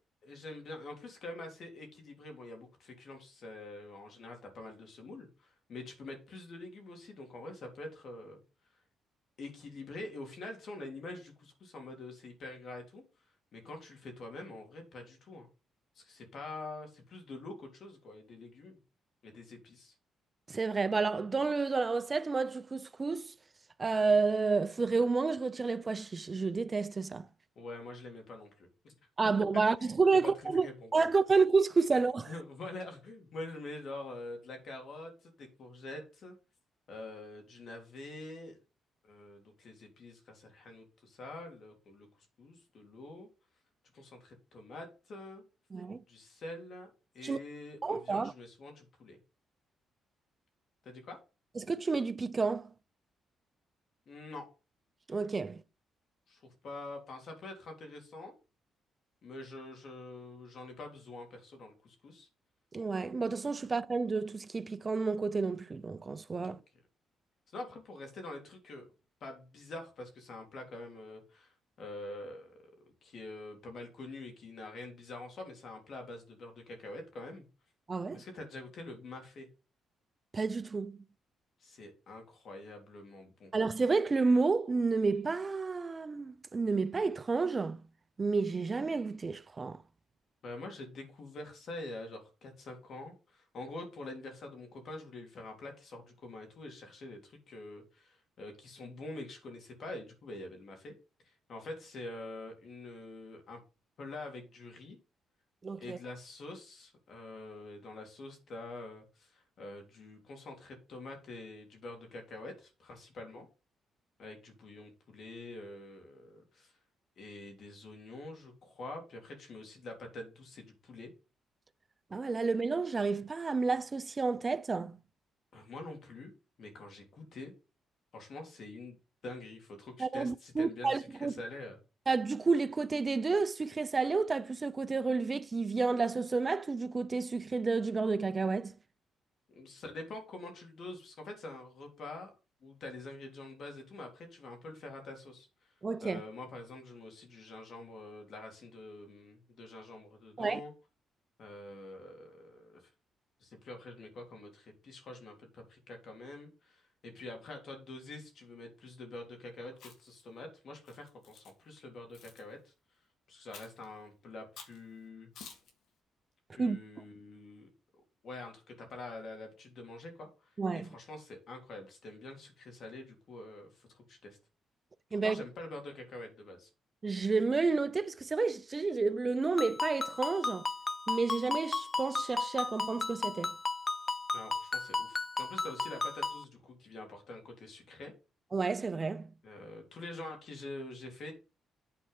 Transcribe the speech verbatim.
Et j'aime bien. Et en plus, c'est quand même assez équilibré. Bon, il y a beaucoup de féculents, parce que c'est- en général, t'as pas mal de semoule. Mais tu peux mettre plus de légumes aussi. Donc, en vrai, ça peut être euh, équilibré. Et au final, tu sais, on a une image du couscous en mode euh, c'est hyper gras et tout. Mais quand tu le fais toi-même, en vrai, pas du tout, hein. Parce que c'est pas, c'est plus de l'eau qu'autre chose, quoi. Et des légumes et des épices. C'est vrai. Bah alors, dans le, dans la recette, moi, du couscous, euh, faudrait au moins que je retire les pois chiches. Je déteste ça. Ouais, moi, je l'aimais pas non plus. Ah bon, bah, j'ai trouvé C'est un pas copain préféré pour un moi. copain de couscous alors. Voilà, moi je mets genre euh, de la carotte, des courgettes, euh, du navet, euh, donc les épices, ras el hanout, tout ça, le, le couscous, de l'eau, du concentré de tomate, Ouais. du sel, Tu mets du et en piquant ou viande, je pas? mets souvent du poulet. T'as dit quoi? Est-ce que tu mets du piquant? Non, Ok. je trouve pas. Enfin, ça peut être intéressant, mais je, je, j'en ai pas besoin perso dans le couscous. Ouais. Bon, de toute façon, je suis pas fan de tout ce qui est piquant de mon côté non plus. Donc, en soi. Ok. Sinon, après, pour rester dans les trucs euh, pas bizarres, parce que c'est un plat quand même euh, euh, qui est euh, pas mal connu et qui n'a rien de bizarre en soi, mais c'est un plat à base de beurre de cacahuète quand même. Ah ouais? Est-ce que tu as déjà goûté le mafé? Pas du tout. C'est incroyablement bon. Alors, c'est vrai que le mot ne m'est pas, ne m'est pas étrange, mais j'ai jamais goûté, je crois. Ouais, moi, j'ai découvert ça il y a genre quatre cinq ans. En gros, pour l'anniversaire de mon copain, je voulais lui faire un plat qui sort du commun et tout, et je cherchais des trucs euh, euh, qui sont bons mais que je connaissais pas, et du coup, bah, il y avait le mafé. Et en fait, c'est euh, une, euh, un plat avec du riz et de Ok. la sauce. Euh, et dans la sauce, tu as du concentré de tomate et du beurre de cacahuète, principalement, avec du bouillon de poulet euh, et des oignons, je crois. Puis après, tu mets aussi de la patate douce et du poulet. Ah ouais, là, le mélange, j'arrive pas à me l'associer en tête. Euh, Moi non plus, mais quand j'ai goûté, franchement, c'est une dinguerie. Il faut trop que tu Alors, du testes si coup, t'aimes bien le t'as le sucré cô- salé. euh. t'as du coup les côtés des deux, sucré-salé, ou t'as plus ce côté relevé qui vient de la sauce tomate ou du côté sucré de- du beurre de cacahuète? Ça dépend comment tu le doses, parce qu'en fait, c'est un repas où tu as les ingrédients de base et tout, mais après, tu vas un peu le faire à ta sauce. Ok. Euh, moi, par exemple, je mets aussi du gingembre, euh, de la racine de, de gingembre Ouais. dedans. Euh, je sais plus après, je mets quoi comme autre épice. Je crois que je mets un peu de paprika quand même. Et puis après, à toi de doser si tu veux mettre plus de beurre de cacahuète que de sauce tomate. Moi, je préfère quand on sent plus le beurre de cacahuète, parce que ça reste un plat plus Plus. plus... Ouais, un truc que t'as pas la- la- l'habitude de manger, quoi. Et Ouais. franchement, c'est incroyable. Si t'aimes bien le sucré salé, du coup, euh, faut trop que tu testes. Eh Pourtant, ben, j'aime pas le beurre de cacahuète de base. je vais me le noter parce que c'est vrai, je te dis, le nom m'est pas étrange, mais j'ai jamais, je pense, cherché à comprendre ce que c'était. Non, franchement, c'est ouf. Et en plus, t'as aussi la patate douce, du coup, qui vient apporter un côté sucré. Ouais, c'est vrai. Euh, tous les gens à qui j'ai j'ai fait,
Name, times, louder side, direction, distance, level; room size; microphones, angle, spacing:
voice 1, 0.2-8.4 9.4-13.0 13.5-15.5 15.9-18.8 19.2-19.9 27.6-28.9 29.8-29.9 30.2-30.9 31.9-32.0 32.3-36.3 36.9-38.6 39.0-42.1 42.4-43.3 43.9-45.4 46.1-49.2 50.8-51.2 54.1-54.5 56.3-58.4 59.2-62.3 66.4-66.6 67.5-68.8 69.2-77.4 78.1-79.5 81.6-83.5 90.4-100.9 101.2-103.6 104.0-105.0 105.8-113.5 114.2-116.7 117.2-121.1 125.5-126.3 126.6-127.5 128.1-129.0 129.2-131.8 139.5-142.3 142.6-145.5 146.0-150.7 151.4-152.8 153.4-162.7 163.3-165.3 166.5-167.7 168.2-174.4 175.2-176.7 184.3-188.1 189.4-191.3, left 2 dB, 60° left, 3.2 m, -46 dB
voice 2, 20.5-23.3 23.8-27.3 29.2-30.7 30.9-32.3 45.7-46.0 47.2-47.4 47.8-48.3 51.6-52.7 55.1-55.6 62.7-66.6 77.9-78.2 80.3-81.0 83.5-87.8 88.2-89.8 105.6-106.0 122.1-125.0 130.0-131.3 132.1-138.7 145.8-146.2 150.4-150.6 166.6-166.8 170.6-170.9 175.1-175.4 177.0-180.7 181.1-183.6 188.5-189.3, right 4 dB, 30° right, 0.5 m, -30 dB
Chewing mastication, 159.7-160.2 160.9-161.5 162.1-162.4 163.5-163.8 164.6-164.8 165.3-165.7, left 6 dB, 80° left, 1.9 m, -51 dB
Ringtone, 179.6-186.4, left 3 dB, 25° left, 0.3 m, -35 dB
8.6 x 4.4 x 5.7 m
cardioid pair, 90°, 0 cm